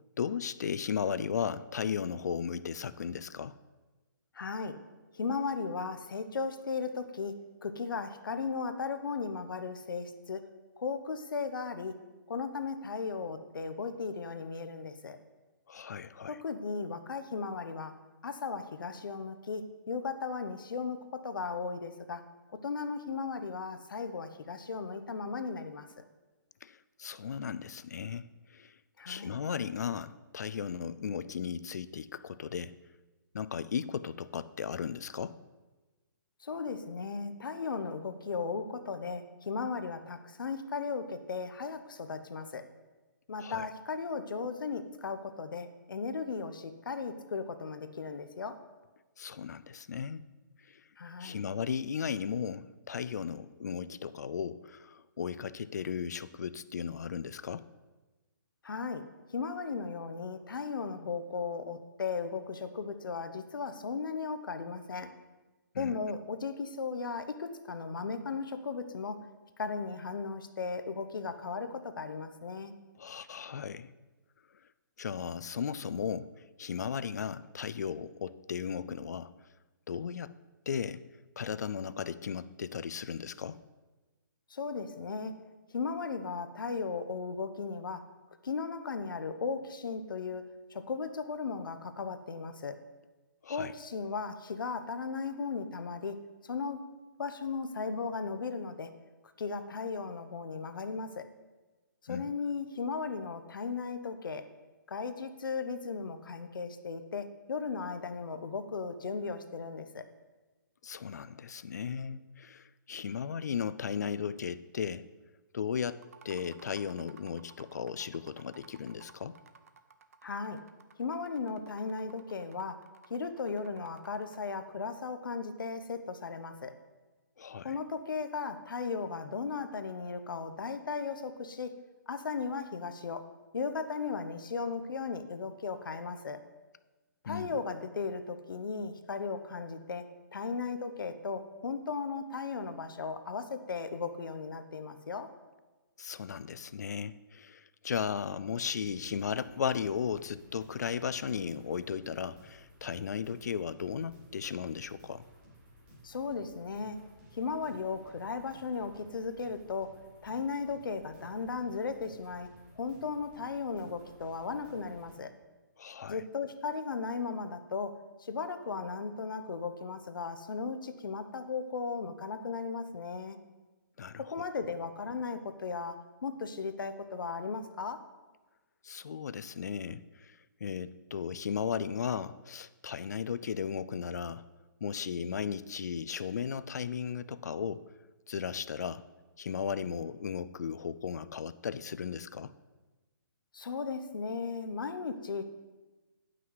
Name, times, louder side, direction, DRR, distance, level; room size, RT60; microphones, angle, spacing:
voice 1, 0.2-3.5 15.7-16.4 26.6-28.7 29.1-32.8 33.3-35.4 43.4-43.7 49.2-50.2 50.7-50.8 51.2-57.7 65.7-66.0 73.0-73.9 75.0-79.3 79.9-80.3 80.7-81.0 81.4-83.6 93.4-93.7 102.1-102.3 110.8-115.1 115.5-119.4 127.4-127.7 137.3-137.6 146.0-155.2 165.8-166.2 174.0-174.3 178.8-184.5 184.8-187.8 188.3-189.0 189.4-192.5, left 7 dB, 55° left, 15 dB, 0.3 m, -36 dB
voice 2, 4.3-4.8 5.1-10.5 10.8-12.0 12.3-15.2 16.3-17.9 18.2-22.3 22.6-26.1 29.0-29.3 36.4-42.7 43.3-48.6 51.0-51.4 58.6-65.1 65.8-69.2 69.6-72.7 84.5-85.4 85.7-88.1 88.4-90.4 90.7-92.8 93.5-96.8 97.2-99.0 99.4-101.3 102.0-104.5 104.9-110.1 120.2-120.6 121.0-122.8 123.1-126.8 127.6-131.8 132.1-133.3 133.5-136.4 137.2-145.3 156.0-157.0 157.3-162.5 162.8-165.3 166.1-173.4 174.2-176.0 176.2-178.0 193.5-195.4, left 5 dB, 75° left, 9 dB, 0.8 m, -36 dB
sound 1, 115.9-124.5, right 5 dB, 45° right, 0.6 m, -57 dB
sound 2, 148.7-165.2, equal, 25° right, 2.3 m, -57 dB
9.6 x 5.8 x 4.7 m, 1.2 s
hypercardioid pair, 175°, 11 cm